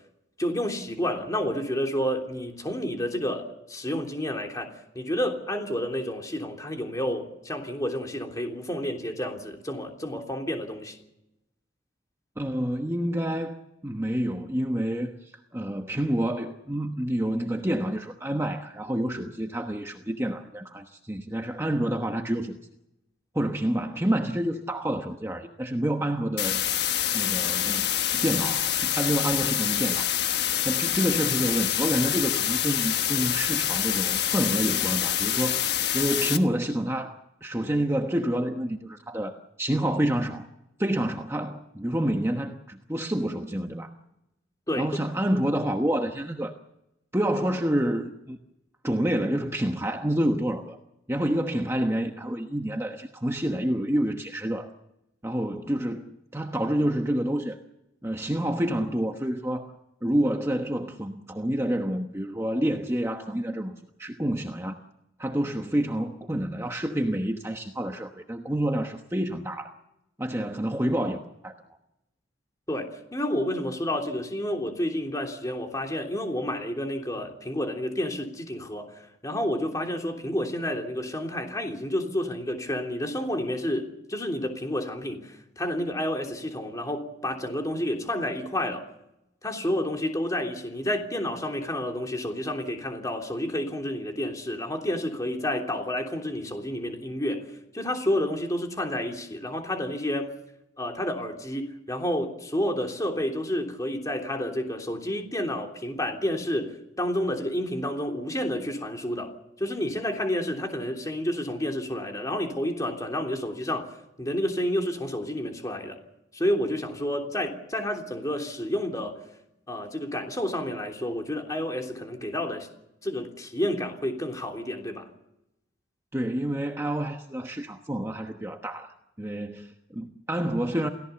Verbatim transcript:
就用习惯了。那我就觉得说，你从你的这个使用经验来看，你觉得安卓的那种系统，它有没有像苹果这种系统可以无缝链接这样子这么这么方便的东西？呃，应该没有，因为呃，苹果嗯有那个电脑就是 iMac，然后有手机，它可以手机、电脑之间传信息。但是安卓的话，它只有手机或者平板，平板其实就是大号的手机而已，但是没有安卓的那个嗯电脑，它没有安卓系统的电脑。那这这个确实是个问题，我感觉这个可能跟跟市场这种份额有关吧。比如说，因为苹果的系统，它首先一个最主要的问题就是它的型号非常少，非常少。它比如说每年它只出四部手机嘛，对吧？然后对对，像安卓的话，我的天，那个不要说是嗯种类了，就是品牌，那都有多少个？然后一个品牌里面还有一年的同系的又有又有几十个，然后就是它导致就是这个东西，呃，型号非常多，所以说如果在做统统一的这种，比如说链接呀，统一的这种是共享呀，它都是非常困难的，要适配每一台型号的设备，但工作量是非常大的，而且可能回报也不太高。对，因为我为什么说到这个，是因为我最近一段时间我发现，因为我买了一个那个苹果的那个电视机顶盒，然后我就发现说，苹果现在的那个生态，它已经就是做成一个圈，你的生活里面是就是你的苹果产品，它的那个 iOS 系统，然后把整个东西给串在一块了，它所有东西都在一起。你在电脑上面看到的东西，手机上面可以看得到，手机可以控制你的电视，然后电视可以再导回来控制你手机里面的音乐，就它所有的东西都是串在一起，然后它的那些。呃，它的耳机，然后所有的设备都是可以在它的这个手机、电脑、平板、电视当中的这个音频当中无限的去传输的。就是你现在看电视，它可能声音就是从电视出来的，然后你头一转转到你的手机上，你的那个声音又是从手机里面出来的。所以我就想说在，在它的整个使用的呃这个感受上面来说，我觉得 iOS 可能给到的这个体验感会更好一点，对吧？对，因为 iOS 的市场份额还是比较大的，因为嗯安卓虽然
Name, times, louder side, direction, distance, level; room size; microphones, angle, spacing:
voice 1, 0.4-11.0 44.7-44.9 72.7-88.8 89.4-100.3 100.8-109.3 109.6-113.9 114.2-116.0 116.3-119.2 119.7-122.7 123.0-125.1, left 1 dB, 20° left, 3.3 m, -30 dB
voice 2, 12.4-22.6 23.3-26.6 27.1-30.1 30.6-40.5 40.8-43.9 44.8-46.5 47.1-48.4 48.8-50.8 51.1-54.7 55.2-57.6 58.0-59.7 60.0-64.8 65.2-69.7 70.2-71.5 126.1-130.9, right 1 dB, 15° right, 1.1 m, -28 dB
sound 1, 26.4-36.4, left 10 dB, 55° left, 1.3 m, -26 dB
29.0 x 17.5 x 7.1 m
head